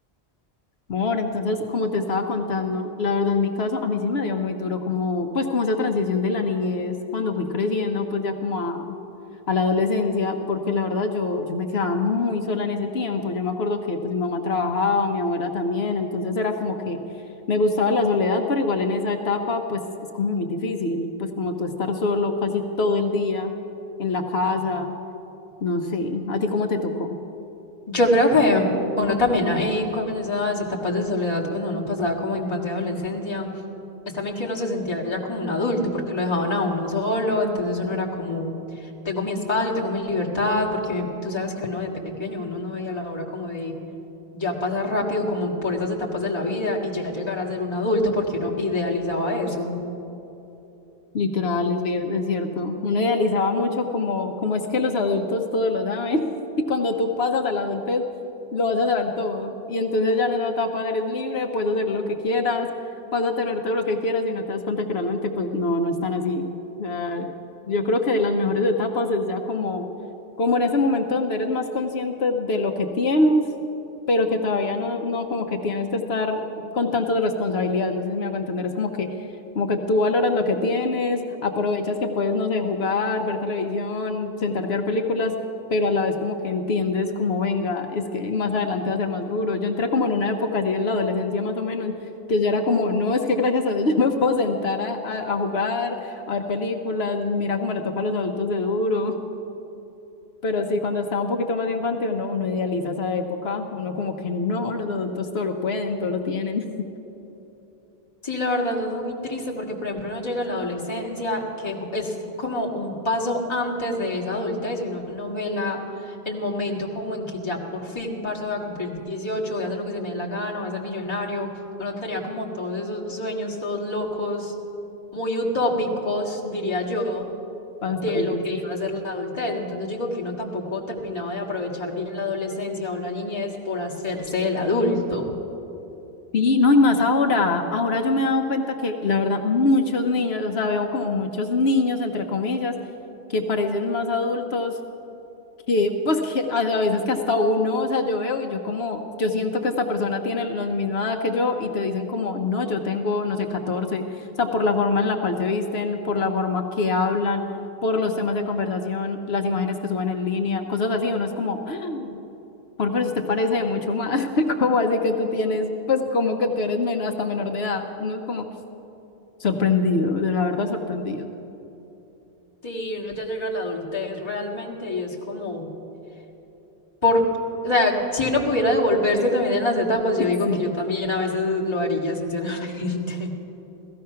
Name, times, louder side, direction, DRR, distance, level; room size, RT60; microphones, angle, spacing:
voice 1, 0.9-8.9 9.5-17.0 17.5-19.8 20.1-23.5 24.0-24.9 25.6-27.2 51.1-56.2 56.6-58.1 58.5-62.7 63.1-66.5 66.8-67.3 67.7-69.9 70.4-73.5 74.1-76.4 76.7-79.1 79.5-85.3 85.7-92.0 92.3-99.2 100.4-106.6 127.8-128.4 136.3-142.8 143.3-144.8 145.7-157.5 157.8-162.2 162.8-168.5 169.4-171.3 180.2-180.6, left 3 dB, 75° left, 5 dB, 1.1 m, -24 dB
voice 2, 27.9-28.7 29.0-33.5 34.1-43.8 44.3-49.7 108.2-121.5 121.8-124.5 125.1-127.3 128.0-135.3 172.6-175.7 177.0-177.2 177.6-183.3, left 2 dB, 25° left, -4 dB, 1.8 m, -26 dB
16.5 x 14.5 x 5.7 m, 3.0 s
omnidirectional pair, 1.1 m